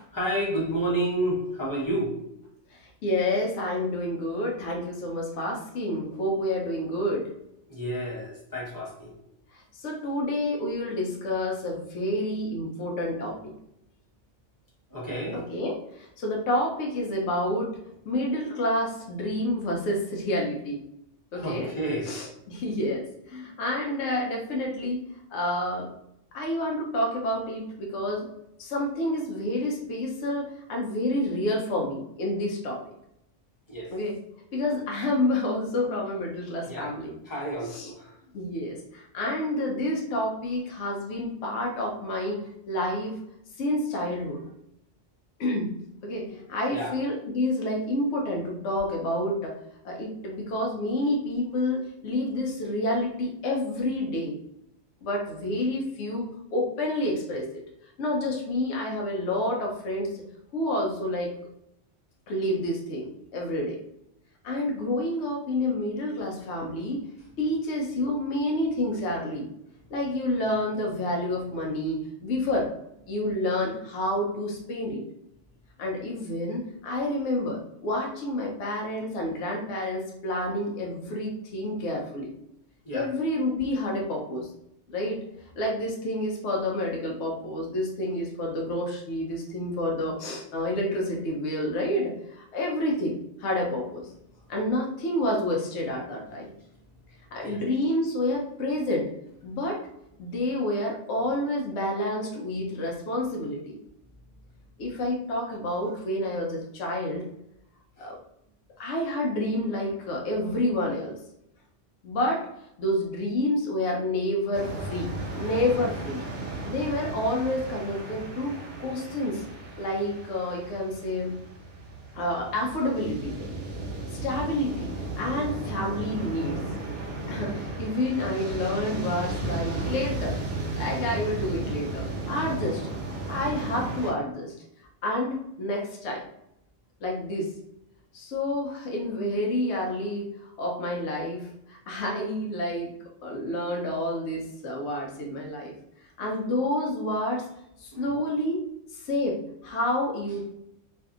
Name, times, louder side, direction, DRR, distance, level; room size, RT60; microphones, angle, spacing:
voice 1, 0.1-2.1 7.7-9.2 14.9-15.5 21.3-22.2 33.7-33.9 36.6-36.9 37.2-38.1 46.7-47.0 82.8-83.1 97.4-97.6 108.0-108.1 147.9-148.1, right 1 dB, 20° left, -5 dB, 0.7 m, -30 dB
voice 2, 2.7-7.3 9.5-13.5 15.3-17.8 18.0-20.8 21.3-21.7 22.0-25.0 25.3-25.9 26.3-28.3 28.6-32.8 33.9-34.2 34.5-37.1 37.6-37.9 38.3-43.2 43.6-44.4 45.4-45.7 46.0-49.6 49.8-54.4 55.0-57.5 58.0-60.2 60.5-61.3 62.3-63.8 64.4-67.0 67.4-69.5 69.9-72.7 73.1-75.0 75.8-82.3 82.9-84.5 84.9-94.1 94.5-96.5 97.3-99.1 99.4-99.8 100.2-103.8 104.8-107.2 108.0-108.2 108.8-111.2 112.0-112.5 112.8-116.2 116.6-118.5 118.8-119.4 119.8-121.3 122.1-123.4 124.1-126.5 127.3-130.4 130.8-132.9 133.3-134.5 135.0-136.2 137.0-137.5 138.1-142.9 143.2-145.7 146.0-147.5 147.8-148.6 148.9-149.4 149.6-150.4, left 1 dB, 75° left, -1 dB, 0.8 m, -29 dB
sound 1, 114.5-134.1, right 2 dB, 75° right, 1.0 m, -34 dB
2.6 x 2.4 x 2.4 m, 0.79 s
omnidirectional pair, 1.2 m